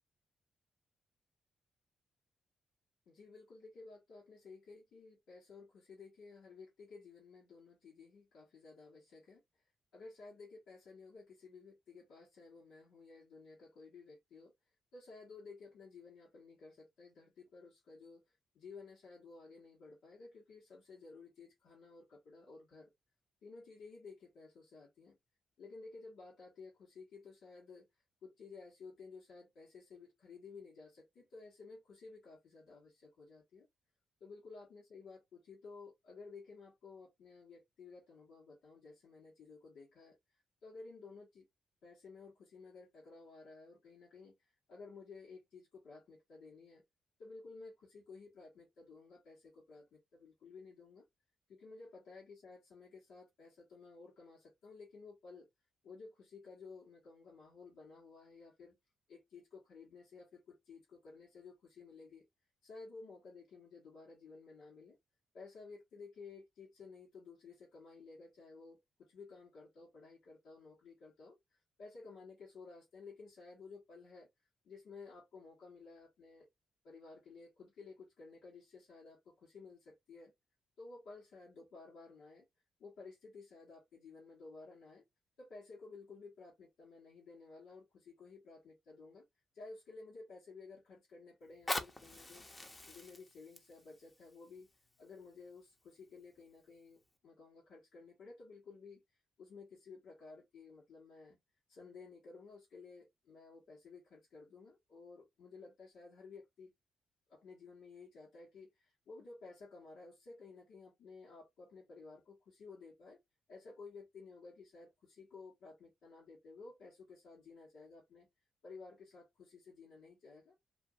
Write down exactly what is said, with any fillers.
जी, बिल्कुल देखिए, बात तो आपने सही कही कि पैसा और खुशी देखिए हर व्यक्ति के जीवन में दोनों चीज़ें ही काफ़ी ज़्यादा आवश्यक है। अगर शायद देखिए पैसा नहीं होगा किसी भी व्यक्ति के पास, चाहे वो मैं हूँ या इस दुनिया का कोई भी व्यक्ति हो, तो शायद वो देखिए अपना जीवन यापन नहीं कर सकता। इस धरती पर उसका जो जीवन है शायद वो आगे नहीं बढ़ पाएगा, क्योंकि सबसे ज़रूरी चीज़ खाना और कपड़ा और घर, तीनों चीज़ें ही देखिए पैसों से आती हैं। लेकिन देखिए जब बात आती है खुशी की, तो शायद कुछ चीज़ें ऐसी होती हैं जो शायद पैसे से भी खरीदी भी नहीं जा सकती, तो ऐसे में खुशी भी काफ़ी ज़्यादा आवश्यक हो जाती है। तो बिल्कुल आपने सही बात पूछी, तो अगर देखिए मैं आपको अपने व्यक्तिगत अनुभव बताऊँ, जैसे मैंने चीज़ों को देखा है, तो अगर इन दोनों ची पैसे में और खुशी में अगर टकराव आ रहा है और कहीं न कहीं अगर मुझे एक चीज़ को प्राथमिकता देनी है, तो बिल्कुल मैं खुशी को ही प्राथमिकता दूँगा, पैसे को प्राथमिकता बिल्कुल भी नहीं दूँगा। क्योंकि मुझे पता है कि शायद समय के साथ पैसा तो मैं और कमा सकता हूँ, लेकिन वो पल, वो जो खुशी का जो मैं कहूँगा माहौल बना हुआ है, या फिर एक चीज़ को खरीदने से या फिर कुछ चीज़ को करने से जो खुशी मिलेगी, शायद वो मौका देखिए मुझे दोबारा जीवन में ना मिले। पैसा व्यक्ति देखिए एक चीज़ से नहीं तो दूसरी से कमा ही लेगा, चाहे वो कुछ भी काम करता हो, पढ़ाई करता हो, नौकरी करता हो। पैसे कमाने के सौ रास्ते हैं, लेकिन शायद वो जो पल है, जिसमें आपको मौका मिला है अपने परिवार के लिए, खुद के लिए कुछ करने का, जिससे शायद आपको खुशी मिल सकती है, तो वो पल शायद दो बार-बार ना आए, वो परिस्थिति शायद आपके जीवन में दोबारा ना आए। तो पैसे को बिल्कुल भी प्राथमिकता मैं नहीं देने वाला और खुशी को ही प्राथमिकता दूँगा। चाहे उसके लिए मुझे पैसे भी अगर खर्च करने पड़े, या फिर कहीं न कहीं जो मेरी सेविंग्स है, बचत है, वो भी अगर मुझे उस खुशी के लिए कहीं न कहीं मैं कहूँगा खर्च करनी पड़े, तो बिल्कुल भी उसमें किसी भी प्रकार की मतलब मैं संदेह नहीं करूँगा। उसके लिए मैं वो पैसे भी खर्च कर दूँगा, और मुझे लगता है शायद हर व्यक्ति अपने जीवन में यही चाहता है कि वो जो पैसा कमा रहा है उससे कहीं न कहीं अपने आप को, अपने परिवार को खुशी वो दे पाए। ऐसा कोई व्यक्ति नहीं होगा कि शायद खुशी को प्राथमिकता ना देते हुए वो पैसों के साथ जीना चाहेगा, अपने परिवार के साथ खुशी से जीना नहीं चाहेगा।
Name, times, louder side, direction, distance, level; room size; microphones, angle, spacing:
voice 1, 3.1-9.4 9.9-14.5 14.9-22.9 23.4-25.2 25.6-27.9 28.2-33.7 34.2-40.2 40.6-41.4 41.8-46.8 47.2-51.0 51.5-55.5 55.8-58.7 59.1-62.2 62.6-65.0 65.3-74.3 74.6-76.5 76.8-80.3 80.8-82.5 82.8-85.0 85.4-89.2 89.5-92.5 92.9-94.7 95.0-99.0 99.4-101.4 101.7-106.7 107.3-113.2 113.5-118.3 118.6-120.6, left 4 dB, 80° left, 1.4 m, -54 dB
Fire, 91.4-96.4 97.0-97.1, left 1 dB, 25° left, 0.8 m, -45 dB
2.7 x 2.7 x 2.3 m
cardioid pair, 65°, 0 cm